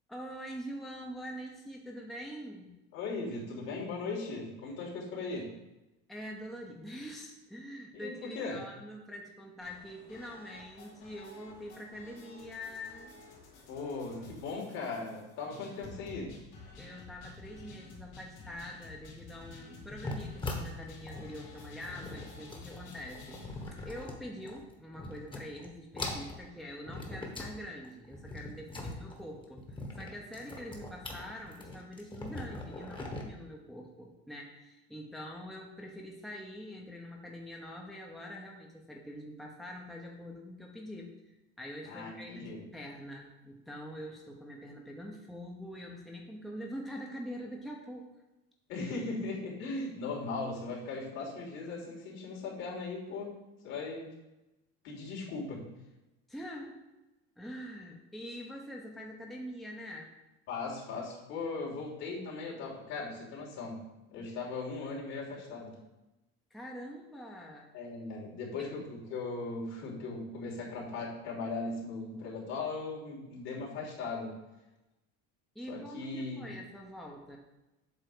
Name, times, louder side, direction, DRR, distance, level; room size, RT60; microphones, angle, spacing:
voice 1, 0.1-2.7 6.1-13.1 16.8-23.4 23.7-48.1 48.7-48.8 56.3-56.8 57.4-60.1 66.5-67.7 68.6-68.7 75.5-77.4, equal, ahead, -1 dB, 0.9 m, -44 dB
voice 2, 2.9-5.5 7.9-8.6 13.7-16.3 41.9-42.6 48.7-53.3 53.6-54.1 54.8-55.7 60.5-63.8 64.1-65.7 67.7-74.3 75.7-76.5, left 3 dB, 65° left, -3 dB, 3.1 m, -38 dB
sound 1, 9.6-24.0, left 3 dB, 80° left, 3.0 m, -51 dB
sound 2, 19.9-24.6 24.9-25.7 25.9-27.6 27.8-33.2, left 2 dB, 15° left, 1.3 m, -41 dB
8.0 x 3.7 x 6.6 m, 1.0 s
cardioid pair, 135°, 30 cm